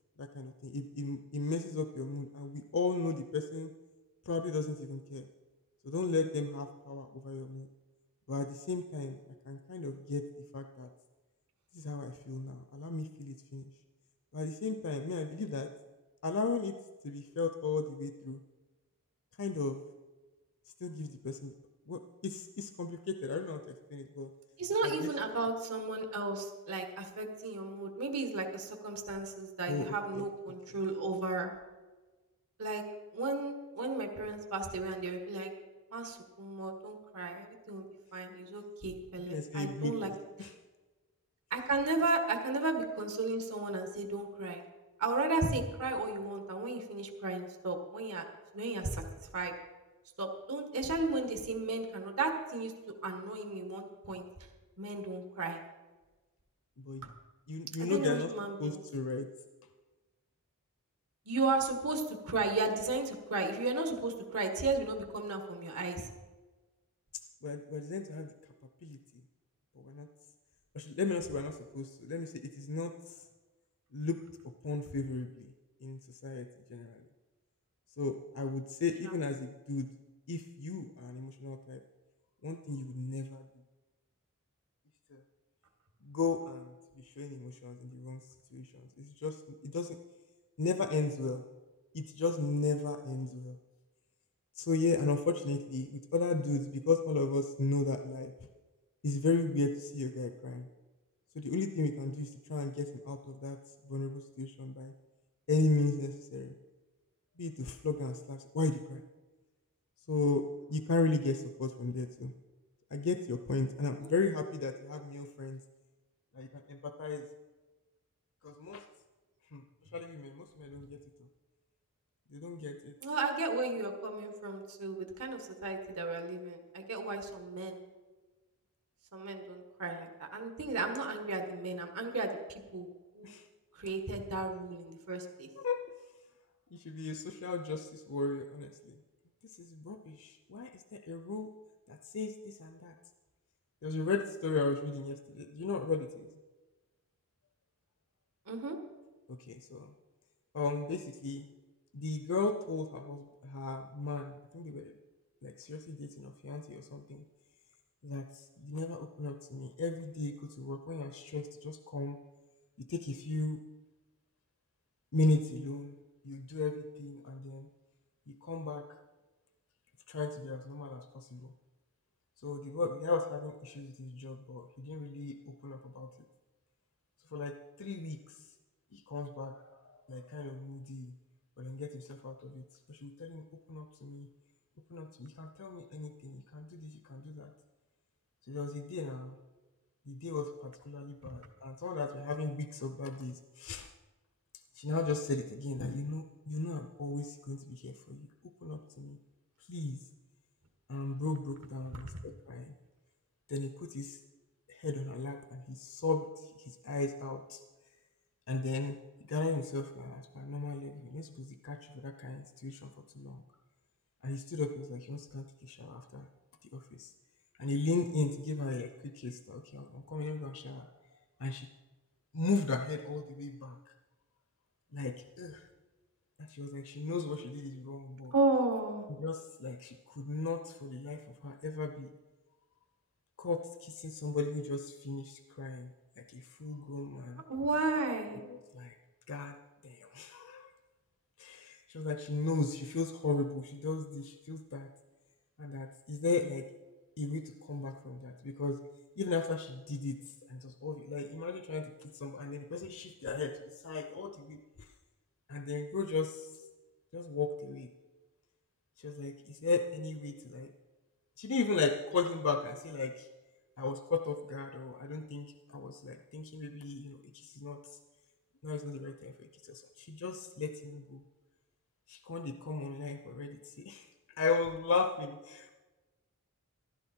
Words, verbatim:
that kind of thing. It, it, it messes up your mood, and we all know the person probably doesn't even care. So don't let them have power over your mood. But at the same time, I can kind of get the fact that this is how I feel now. Allow me feel it finish. But at the same time, me, I believe that allowing it to be felt all the way through kind of still gives the person well, it's it's complicated. I don't know how to explain it, but It's not I even guess about someone else like affecting your mood. Maybe it's like the circumstances that you oh have no okay, okay. control over. Like when when my parents passed away and they would be like, Masukumo, don't cry, everything will be fine, it's okay, Pele. Let's say I you don't like bleed. I can never I can never be consoling someone and say don't cry. I would rather say cry all you want and when you finish crying, stop. When you're when you're satisfied, stop. Don't especially when they say men cannot that thing used to annoy me one point. Men don't cry. But you you I know don't know they're not human supposed beings. to, right? You are supposed to cry. You are designed to cry. If you are not supposed to cry, tears will not be coming out from your eyes. We're, we're designed to have the capability, but we're not. Actually, let me not say we're not supposed to. Let me say it is not looked upon favorably in society generally. So I would say, even as a dude, if you are an emotional type, one thing you would never do is to go and be showing emotions in the wrong situations. It's just it doesn't never ends well. It just never ends well. So yeah, and unfortunately, with other dudes, because all of us know that life, it's very weird to see a guy crying. So the only thing we can do is to try and get him out of that vulnerable situation by any means necessary. Be it to flog and slap. Why do you cry? So you can't really get support from there too. I get your point, and I'm very happy that you have male friends that you can empathize. Because most, especially women, most women don't get it. oh. They don't get it. Well, I get where you are coming from too, with the kind of society that we're living. I get why some men some men don't cry like that. And the thing is, I'm not angry at the men, I'm angry at the people who created that rule in the first place. You should be a social justice warrior, honestly. This is rubbish. Why is there a rule that says this and that? There was a Reddit story I was reading yesterday. Do you know what Reddit is? Mm-hmm. Okay, so um, basically, the girl told her hus- her man, I think they were like seriously dating or fiance or something, that you never open up to me. Every day you go to work when you're stressed, you just come, you take a few minutes alone, you do everything, and then you come back trying to be as normal as possible. So the guy, the guy was having issues with his job, but he didn't really open up about it. So for like three weeks, he comes back like kind of moody, but then get himself out of it. But she would tell him, open up to me, open up to me. You can tell me anything. You can do this, you can do that. So there was a day now, the day was particularly bad. And someone that we're having weeks of bad days, she now just said it again that you know, you know I'm always going to be here for you. Open up to me, please. And bro broke down and started crying. Then he put his head on her lap and he sobbed his eyes out. And then he gathered himself now as per normal level. You're not supposed to catch you for that kind of situation for too long. And he stood up, he was like, he wants to go and take a shower after the office. And he leaned in to give her a quick kiss. Like, okay, I'm coming, let me go and shower. And she moved her head all the way back. Like, ugh. And she was like, she knows what she did is wrong, but Oh, just like she could not for the life of her ever be caught kissing somebody who just finished crying like a full grown man. It why? was like, God damn. She was like, she knows, she feels horrible, she does this, she feels that, and that. Is there like a way to come back from that? Because even after she did it, and it was all like, imagine trying to kiss someone, and then the person shift their head to the side all the way, and then bro just just walked away. She was like, is there any way to like? She didn't even like call him back and say like I was caught off guard or I don't think I was like thinking maybe you know a kiss is not now is not the right time for a kiss or something. She just let him go. She can't dey come online for Reddit say I was laughing.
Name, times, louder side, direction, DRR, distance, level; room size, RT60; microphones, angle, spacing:
voice 1, 0.2-3.7 4.3-5.2 5.8-7.7 8.3-9.2 9.5-10.2 10.5-10.9 11.7-13.6 14.3-15.7 16.2-16.7 17.0-18.4 19.4-19.8 20.8-21.5 21.9-24.3 24.8-25.1 29.7-30.2 39.3-40.1 40.4-40.5 56.8-57.1 57.5-58.3 58.6-59.3 67.4-68.3 68.8-69.0 69.8-70.1 70.7-73.2 73.9-74.2 74.6-75.5 75.8-77.0 78.0-79.9 80.3-81.8 82.4-83.4 85.1-85.2 86.0-86.7 87.2-88.2 88.5-90.0 90.6-91.4 91.9-93.6 94.6-98.3 99.0-100.7 101.4-103.6 103.9-104.9 105.5-106.6 107.4-109.0 110.1-110.4 110.7-112.3 112.9-115.6 116.4-117.2 118.4-118.8 119.5-119.6 119.9-121.0 122.3-122.9 133.2-133.4 135.6-135.8 136.7-138.7 139.6-141.5 141.9-143.0 143.8-146.3 149.3-149.9 150.5-151.5 151.9-154.9 155.4-157.2 158.0-162.2 162.9-163.6 165.1-166.0 166.2-167.7 168.3-168.9 170.1-171.4 172.4-176.1 177.3-178.2 178.9-179.6 180.1-181.1 181.6-182.6 182.9-184.3 184.9-187.5 188.5-189.4 190.1-193.9 194.8-198.3 198.6-199.2 199.7-200.0 200.9-202.7 203.5-204.2 204.7-206.5 206.8-207.6 208.5-209.0 209.3-212.9 213.2-213.4 214.2-216.3 216.7-217.1 217.6-220.9 221.4-221.7 222.3-223.8 224.9-225.6 226.4-228.3 229.2-232.1 233.4-235.9 236.2-237.4 238.5-238.9 239.3-239.6 239.8-240.7 241.4-244.9 245.6-246.7 247.2-248.8 249.2-250.2 250.5-253.6 253.8-254.6 255.5-256.5 257.1-257.9 259.0-260.7 261.4-263.3 263.8-267.8 268.6-271.2 272.1-274.1 274.4-275.8, left 3 dB, 65° left, 8 dB, 0.6 m, -36 dB
voice 2, 24.6-31.5 32.6-32.8 33.1-35.5 35.9-40.1 40.4-40.5 41.5-44.6 45.0-48.2 48.5-49.0 49.3-49.5 50.2-52.7 53.0-54.3 54.8-55.6 57.0-57.1 57.8-58.8 61.3-66.1 114.0-114.1 114.9-115.0 123.0-127.8 129.1-133.3 133.7-135.5 148.5-148.8 201.9-202.2 228.3-229.1 237.5-238.4, right 3 dB, 85° right, 4 dB, 1.7 m, -34 dB
14.0 x 12.0 x 4.4 m, 1.2 s
head